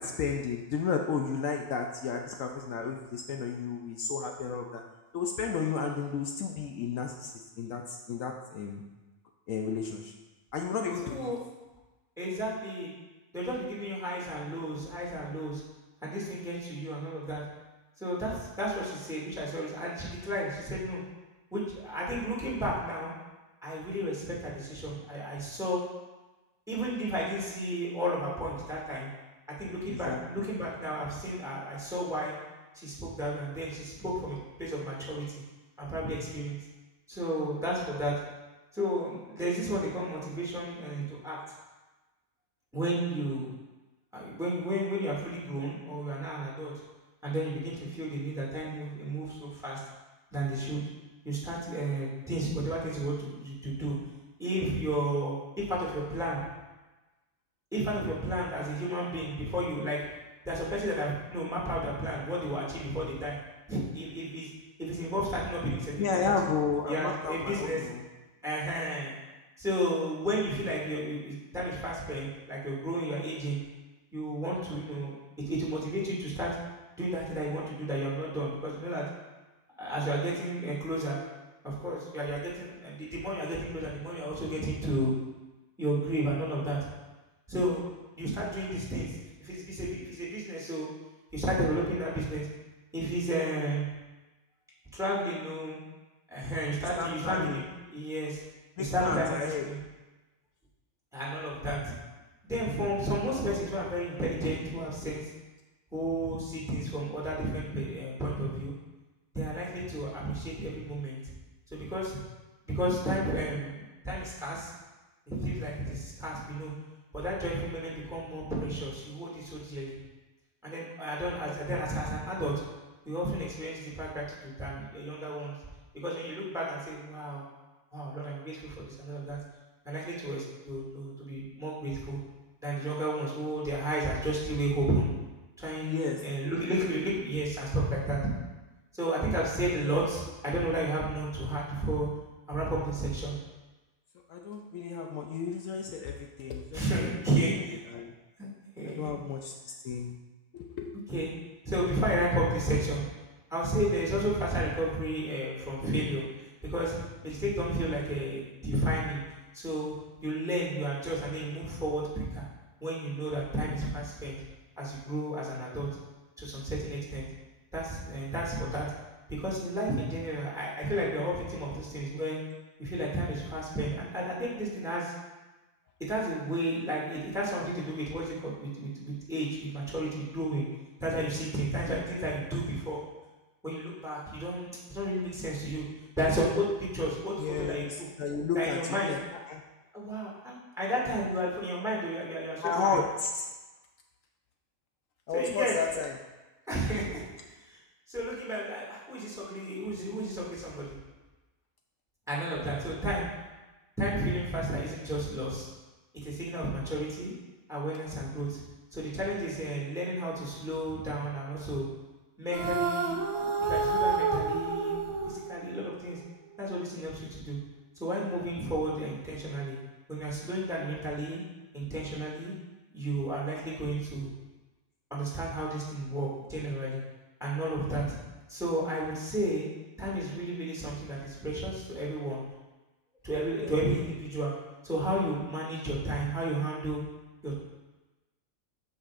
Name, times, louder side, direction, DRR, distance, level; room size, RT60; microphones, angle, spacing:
voice 1, 0.0-4.8 5.1-8.8 9.5-10.1 10.5-11.3 29.9-30.2 66.0-68.0 97.0-97.6 98.8-99.6 135.8-136.5 144.3-146.8 147.9-148.1 148.9-150.2 150.5-150.9 187.4-189.2 189.5-189.6 192.6-193.5 195.3-196.1 233.6-233.8, left 6 dB, 75° left, 3 dB, 1.0 m, -32 dB
voice 2, 11.0-11.4 12.2-12.9 13.3-15.6 16.0-17.4 18.0-21.0 21.5-23.1 23.6-25.8 26.7-29.1 29.6-32.3 32.7-35.4 35.8-36.6 37.1-38.1 38.7-41.4 42.7-43.5 44.1-46.7 47.2-49.8 50.3-50.8 51.2-54.0 54.4-56.4 57.7-60.0 60.4-63.4 63.7-64.5 64.8-66.0 66.8-67.8 68.4-69.1 69.6-73.6 74.1-75.1 75.5-76.5 77.0-79.0 79.8-81.2 81.6-85.1 85.8-86.8 87.5-87.8 88.2-90.9 91.3-92.5 92.9-93.9 94.9-95.8 96.3-98.4 98.8-99.8 101.1-101.9 102.4-105.3 105.9-108.7 109.3-111.2 111.7-112.2 112.7-114.7 115.3-116.7 117.1-119.9 120.6-122.5 123.1-125.5 125.9-127.4 127.9-129.4 129.8-132.2 132.6-135.1 135.6-138.2 138.9-142.1 142.5-143.4 146.7-147.8 148.4-148.5 148.8-149.1 151.1-151.3 151.6-153.0 153.5-156.2 156.6-157.0 157.2-159.2 159.5-159.9 160.2-162.4 162.8-164.4 164.8-165.9 166.4-167.2 167.7-168.9 169.3-172.4 172.8-175.1 176.1-180.6 181.0-183.0 183.6-185.8 186.2-188.1 188.5-189.1 189.9-193.0 195.3-195.7 196.7-197.2 197.6-197.8 198.1-201.0 202.3-203.3 204.0-205.7 206.2-207.3 207.7-208.6 208.9-211.9 212.4-216.2 216.6-217.6 218.0-219.8 220.1-221.4 221.7-222.5 222.9-224.3 225.1-227.0 227.4-228.1 228.5-229.7 230.0-232.4 233.2-234.5 234.8-237.0 237.4-237.6, right 1 dB, ahead, -6 dB, 2.2 m, -32 dB
sound 1, 212.5-215.9, right 4 dB, 65° right, 1.0 m, -29 dB
12.5 x 5.4 x 2.5 m, 1.1 s
omnidirectional pair, 1.4 m